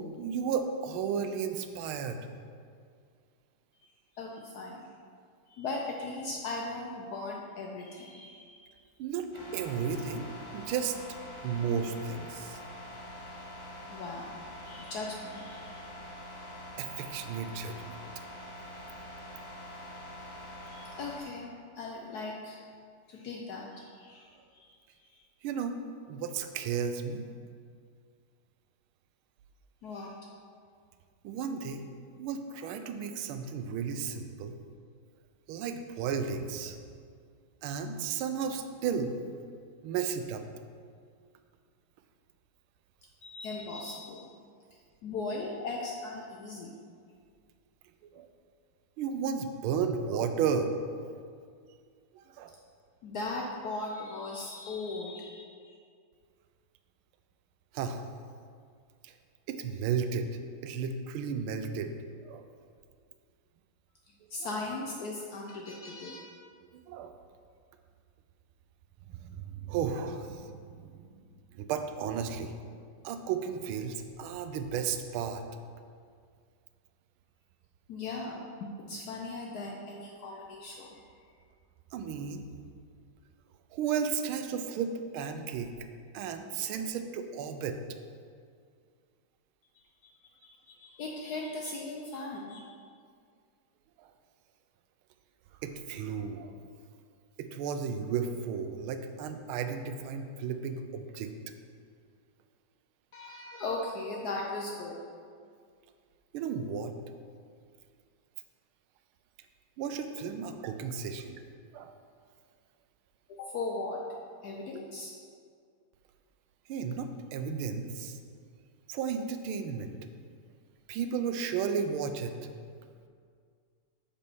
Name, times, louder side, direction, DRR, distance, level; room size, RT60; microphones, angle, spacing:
voice 1, 0.0-2.3 9.0-9.3 9.5-11.0 11.4-12.6 16.8-18.0 20.7-20.9 25.4-25.8 26.1-27.3 31.2-31.9 32.2-34.6 35.5-36.8 37.6-39.2 39.8-40.4 48.1-48.3 49.0-50.7 52.1-52.6 57.7-58.0 59.0-59.1 59.5-60.3 60.6-62.0 62.2-62.4 64.4-64.6 66.7-67.1 69.1-71.1 71.5-72.5 73.0-75.4 81.9-82.4 83.7-85.7 86.1-87.8 94.0-94.1 95.6-96.6 97.4-101.3 106.3-106.9 109.8-111.9 116.7-118.2 118.9-119.9 120.9-122.4, right 6 dB, 90° right, 8 dB, 1.4 m, -34 dB
voice 2, 4.1-4.9 5.5-8.7 13.9-14.3 14.6-15.9 20.9-22.6 23.1-24.7 25.0-25.2 29.8-30.2 43.2-44.3 44.7-46.7 53.0-55.8 64.3-66.4 77.9-81.3 90.2-92.7 103.1-105.1 113.3-114.0 114.4-115.1, left 2 dB, 75° left, 0 dB, 0.9 m, -38 dB
sound 1, 9.3-21.2, left 1 dB, 40° left, 0.4 m, -45 dB
7.0 x 4.2 x 5.3 m, 2.2 s
omnidirectional pair, 2.2 m